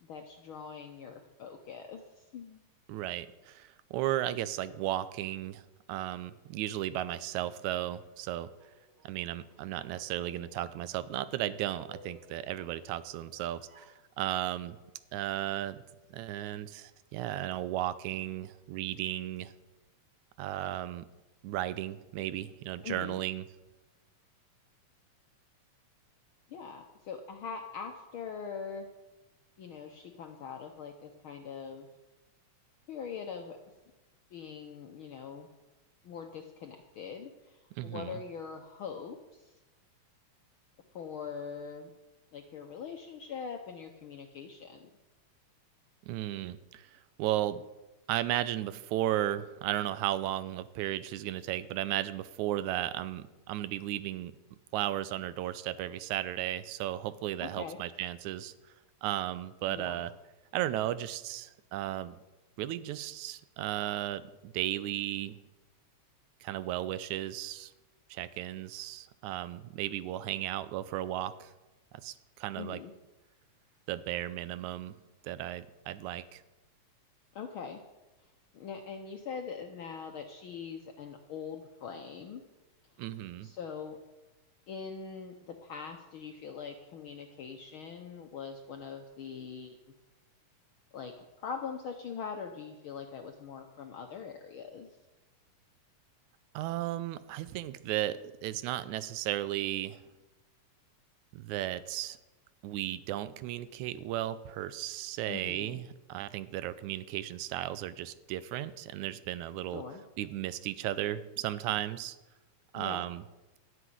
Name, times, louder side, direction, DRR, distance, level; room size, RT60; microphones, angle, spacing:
voice 1, 0.0-2.6 22.8-23.2 26.5-28.9 29.6-31.9 32.9-33.6 34.3-35.5 36.0-39.6 40.9-41.9 42.3-44.9 57.4-57.8 59.7-60.0 72.6-72.9 77.3-77.8 78.5-82.4 83.4-84.0 84.7-89.8 90.9-94.9 105.3-105.8 109.7-110.0 112.7-113.0, left 6 dB, 70° left, 4 dB, 1.2 m, -42 dB
voice 2, 2.9-5.6 5.9-8.5 9.0-14.8 15.1-15.8 16.1-19.5 20.4-21.1 21.4-23.5 37.7-38.2 46.0-47.6 48.1-54.3 54.7-58.5 59.0-60.1 60.5-62.2 62.6-65.4 66.4-67.7 68.1-71.5 72.0-72.8 73.9-74.9 75.2-76.4 83.0-83.5 96.5-100.0 101.3-102.2 102.6-105.8 106.1-109.8 110.2-112.2 112.7-113.2, right 13 dB, 90° right, 15 dB, 2.0 m, -35 dB
sound 1, 8.3-14.0, left 1 dB, 60° right, 2.3 m, -58 dB
13.0 x 6.2 x 9.4 m, 1.1 s
omnidirectional pair, 3.3 m